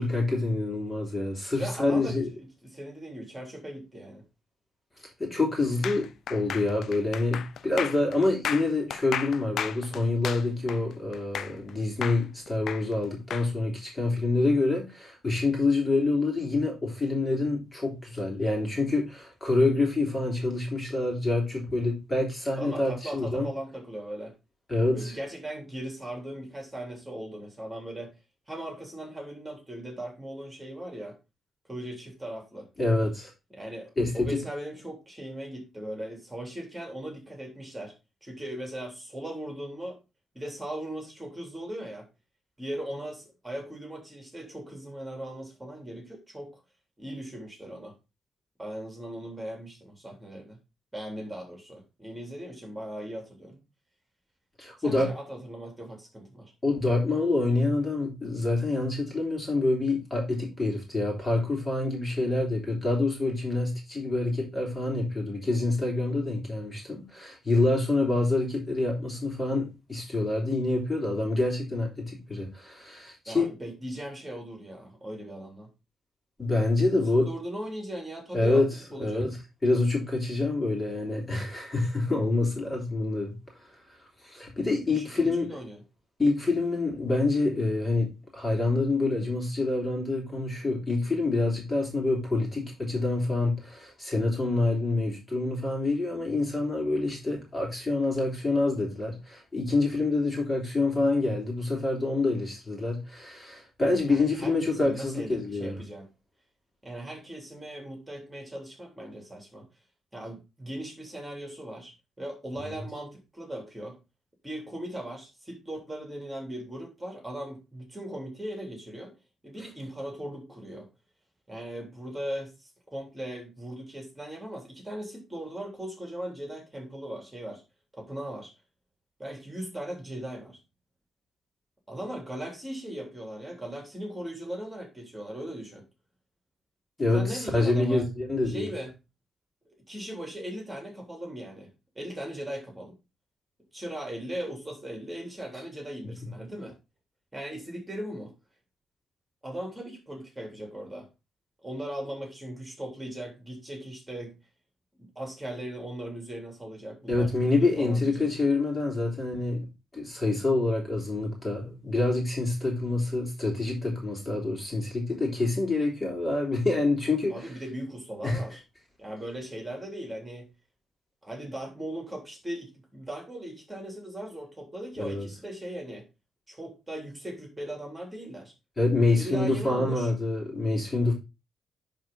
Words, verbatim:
Hakikaten inanılmaz ya. Sırf Ya adam da sadece hiç, senin dediğin gibi çer çöpe gitti yani. çok hızlı oldu ya böyle hani biraz da ama yine de şöyle bir durum var bu arada son yıllardaki o e, Disney Star Wars'u aldıktan sonraki çıkan filmlere göre Işın Kılıcı düelloları yine o filmlerin çok güzel. Yani çünkü koreografi falan çalışmışlar. Cart böyle belki sahne Adamlar takla tartışılır atada ama falan takılıyor öyle. evet. Gerçekten geri sardığım birkaç tanesi oldu. Mesela adam böyle hem arkasından hem önünden tutuyor. Bir de Dark Maul'un şeyi var ya. Kılıcı çift taraflı. Evet. Yani o Estetik. mesela benim çok şeyime gitti böyle. Savaşırken ona dikkat etmişler. Çünkü mesela sola vurdun mu bir de sağa vurması çok hızlı oluyor ya. Diğeri ona s- ayak uydurmak için işte çok hızlı manevra alması falan gerekiyor. Çok iyi düşünmüşler onu. Ben en azından onu beğenmiştim o sahnelerini. Beğendim daha doğrusu. Yeni izlediğim için bayağı iyi hatırlıyorum. O Sadece da at hatırlamakta ufak sıkıntım var. O Darth Maul'u oynayan adam zaten yanlış hatırlamıyorsam böyle bir atletik bir herifti ya. Parkur falan gibi şeyler de yapıyordu. Daha doğrusu böyle jimnastikçi gibi hareketler falan yapıyordu. Bir kez Instagram'da denk gelmiştim. Yıllar sonra bazı hareketleri yapmasını falan istiyorlardı. Yine yapıyordu. Adam gerçekten atletik biri. Ki Ya bekleyeceğim şey odur ya. Öyle bir adamdan. bence de Uzun bu durduğunu oynayacaksın ya. Tabii evet atletik evet olacak. biraz uçup kaçacağım böyle yani. Olması lazım bunların. Bir de ilk Güçlü film güçlü de oynuyor. İlk filmin bence e, hani hayranların böyle acımasızca davrandığı konu şu. İlk film birazcık da aslında böyle politik açıdan falan Senato'nun halinin mevcut durumunu falan veriyor ama insanlar böyle işte aksiyon az aksiyon az dediler. İkinci filmde de çok aksiyon falan geldi. Bu sefer de onu da eleştirdiler. Bence Yani birinci filme her çok kesimi nasıl haksızlık şey ediliyor. yapacaksın? Yani her kesimi mutlu etmeye çalışmak bence saçma. Ya geniş bir senaryosu var ve olaylar Evet. mantıklı da akıyor. Bir komite var. Sith Lordları denilen bir grup var. Adam bütün komiteyi ele geçiriyor ve bir imparatorluk kuruyor. Yani burada komple vurdu kestilen yapamaz. İki tane Sith Lord'u var. Koskocaman Jedi Temple'ı var. Şey var. Tapınağı var. Belki yüz tane Jedi var. Adamlar galaksiyi şey yapıyorlar ya. Galaksinin koruyucuları olarak geçiyorlar. Öyle düşün. Evet Sen ne diyeceksin sadece bir adama? gezegen de Şey değil. mi? Kişi başı elli tane kapalım yani. elli tane Jedi kapalım. Çırağı elli, ustası elli, ellişer tane Jedi indirsinler değil mi? Yani istedikleri bu mu? Adam tabii ki politika yapacak orada. Onları almamak için güç toplayacak, gidecek işte askerlerini onların üzerine salacak. Evet Bunlar mini kurtulur bir falan entrika diyecek. çevirmeden zaten hani sayısal olarak azınlıkta birazcık sinsi takılması, stratejik takılması daha doğrusu sinsilik değil de kesin gerekiyor abi. Yani çünkü Abi bir de büyük ustalar var. Yani böyle şeyler de değil hani hadi Dark Maul'un kapıştığı Dark Maul'u iki tanesini zar zor topladı ki o ikisi evet. de şey hani çok da yüksek rütbeli adamlar değiller. Evet, Mace Biri daha Windu yeni falan olmuş. vardı. Mace Windu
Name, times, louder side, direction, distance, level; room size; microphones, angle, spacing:
voice 1, 0.0-2.3 5.2-23.5 24.7-25.2 32.8-33.3 34.0-34.4 54.6-55.1 56.6-73.4 76.4-77.3 78.3-78.7 79.0-79.4 79.6-83.4 84.2-85.5 86.2-105.8 112.6-112.8 137.0-138.7 146.2-146.3 157.1-159.7 159.9-167.3 168.2-168.4 175.0-175.3 178.8-181.1, left 2 dB, 25° left, 3.4 m, -27 dB
voice 2, 1.6-4.2 22.5-24.3 24.9-28.1 28.5-31.2 31.7-32.7 33.5-37.9 38.2-40.0 40.3-42.1 42.6-46.5 47.0-47.9 48.6-50.6 50.9-53.6 54.8-56.5 73.3-75.7 77.2-78.6 78.9-79.3 84.9-85.8 104.1-106.1 106.8-109.7 110.1-114.0 114.4-119.1 119.4-120.9 121.5-127.6 127.9-128.5 129.2-130.6 131.9-135.9 137.1-138.1 138.4-138.9 139.9-142.9 143.7-146.7 147.3-148.3 149.4-151.1 151.6-154.4 155.0-158.3 167.3-168.6 169.0-170.5 171.2-176.0 176.5-178.5 179.1-180.1, right 1 dB, 15° right, 3.4 m, -38 dB
sound 1, 5.8-11.7 12.0-13.5, left 8 dB, 70° left, 0.5 m, -34 dB
10.5 x 3.9 x 3.8 m
cardioid pair, 85°, 0 cm